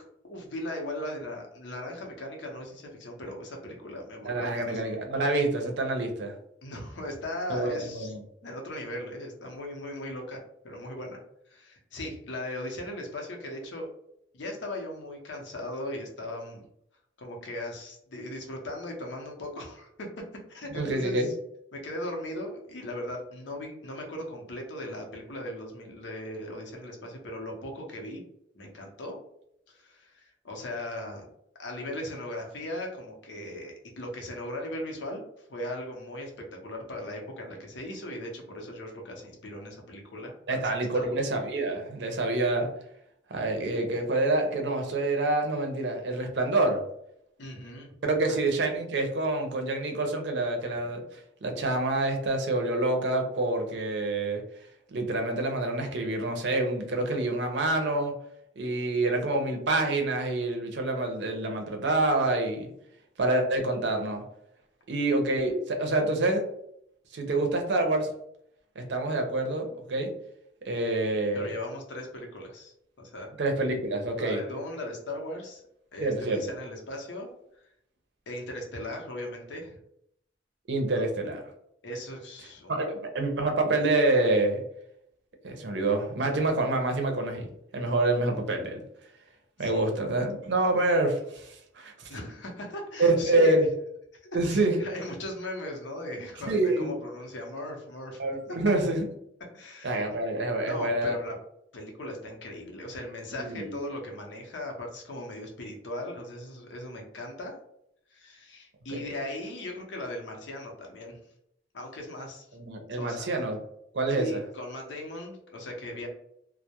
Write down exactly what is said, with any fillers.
Uf, vi la igual la de la, la Naranja Mecánica, no es ciencia ficción, pero esa película me La voló. naranja mecánica. No la he visto, esa está en la lista. No, Qué está, bueno, qué es bueno. en otro nivel, eh, está muy, muy, muy loca, pero muy buena. Sí, la de Odisea en el espacio, que de hecho ya estaba yo muy cansado y estaba mm, como que as- di- disfrutando y tomando un poco. Ok, Entonces ok. me quedé dormido y la verdad no vi, no me acuerdo completo de la película del dos mil de Odisea en el espacio, pero lo poco que vi me encantó. O sea, a nivel de escenografía, como que y lo que se logró a nivel visual fue algo muy espectacular para la época en la que se hizo y de hecho por eso George Lucas se inspiró en esa película para hacer Stanley Star Kubrick le Wars. sabía, le sabía. Ay, eh, que, ¿cuál era? Que no, eso era, no mentira, El Resplandor. Ujú. Creo que sí, The Shining, que es con, con Jack Nicholson, que, la, que la, la chama esta se volvió loca porque literalmente le mandaron a escribir, no sé, un- creo que leía una mano y eran como mil páginas y el bicho la, mal- la maltrataba y para de contar, ¿no? Y, ok, o sea, entonces, si te gusta Star Wars, estamos de acuerdo, ok. Pero Eh, llevamos tres películas. O sea, tres películas, ok. la de Dune, la de Star Wars, Cierto, este, Odisea en cierto. el espacio e Interestelar, obviamente. Interestelar. Eso es No, un... el mejor papel de. eh, se me olvidó. Matthew McCona- Ma- Matthew McConaughey. El mejor, el mejor papel de él. Me Sí. gusta. ¿Tá? No, ver. Sí, Este. Sí. hay muchos memes, ¿no? De, de cómo Sí. pronuncia Murph, Murph. Sí. Ay, es buena, es buena, es No, pero buena. la película está increíble. O sea, el mensaje, todo Sí. lo que maneja, aparte es como medio espiritual. O sea, eso, eso me encanta. Ok. Y de ahí yo creo que la del marciano también, aunque es más El sosa. marciano. ¿Cuál es Sí, esa? con Matt Damon, o sea que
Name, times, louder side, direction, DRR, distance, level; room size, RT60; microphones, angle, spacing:
voice 1, 0.3-4.8 6.6-8.1 8.4-11.2 11.5-13.9 14.3-16.6 17.2-21.3 21.7-28.2 28.5-29.2 29.7-31.3 31.6-35.2 35.5-41.2 47.4-47.9 48.3-48.4 71.3-73.3 74.2-75.6 75.9-77.3 78.3-79.8 80.9-81.0 81.8-82.7 87.3-87.5 89.6-89.8 92.1-93.7 94.1-98.2 99.5-100.0 100.6-101.4 101.7-107.5 108.1-111.2 111.7-112.5 112.9-113.3 114.2-116.1, left 1 dB, 90° left, 1 dB, 0.7 m, -38 dB
voice 2, 4.2-6.4 7.5-8.2 20.7-21.3 40.5-42.7 43.3-46.8 48.0-51.0 51.4-54.4 54.9-58.1 58.6-62.7 63.2-64.2 64.9-66.4 67.1-68.1 68.8-70.1 70.6-71.5 73.4-74.4 76.0-76.4 80.7-81.4 82.7-84.6 85.4-87.5 87.7-88.8 89.6-92.1 93.0-93.7 94.3-94.8 96.4-97.0 98.2-99.0 99.8-101.1 103.4-103.8 108.9-109.0 112.5-113.6 113.9-114.4, right 2 dB, 75° right, 3 dB, 0.5 m, -27 dB
2.2 x 2.0 x 2.8 m, 0.73 s
head